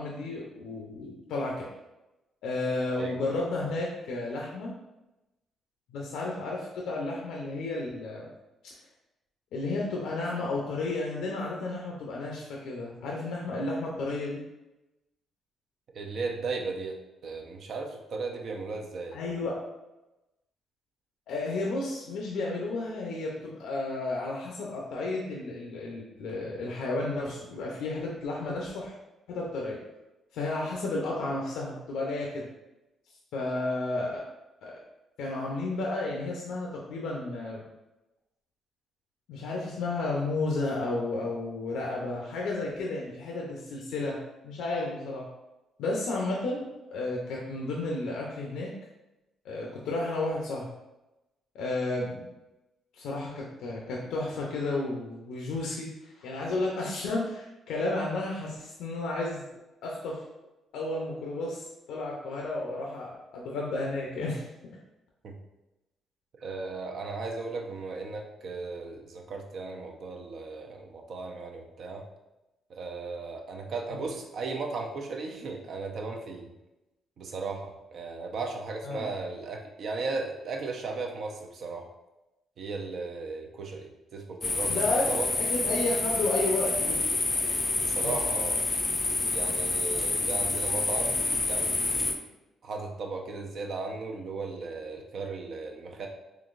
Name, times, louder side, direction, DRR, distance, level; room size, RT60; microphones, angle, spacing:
voice 1, 0.0-1.7 2.4-4.7 5.9-8.3 9.5-14.4 19.1-19.7 21.3-28.9 29.3-29.8 30.3-32.4 33.3-34.2 34.6-34.7 35.2-37.6 39.3-44.2 44.4-45.3 45.8-46.7 46.9-48.7 49.4-50.7 51.5-52.3 52.9-59.5 59.8-60.2 60.7-64.5 73.9-74.1 78.8-79.1 84.6-87.0 88.0-88.2, left 2 dB, 85° left, -2 dB, 0.5 m, -32 dB
voice 2, 3.0-3.7 15.9-19.2 65.2-65.3 66.4-72.0 72.7-76.5 77.2-81.9 82.6-84.8 85.1-85.3 87.3-87.5 87.7-88.6 89.3-92.2 92.6-96.1, right 4 dB, 60° right, 2 dB, 0.6 m, -36 dB
sound 1, 84.4-92.1, left 2 dB, 25° left, 0.4 m, -28 dB
3.9 x 2.9 x 2.5 m, 0.98 s
cardioid pair, 90°, 0 cm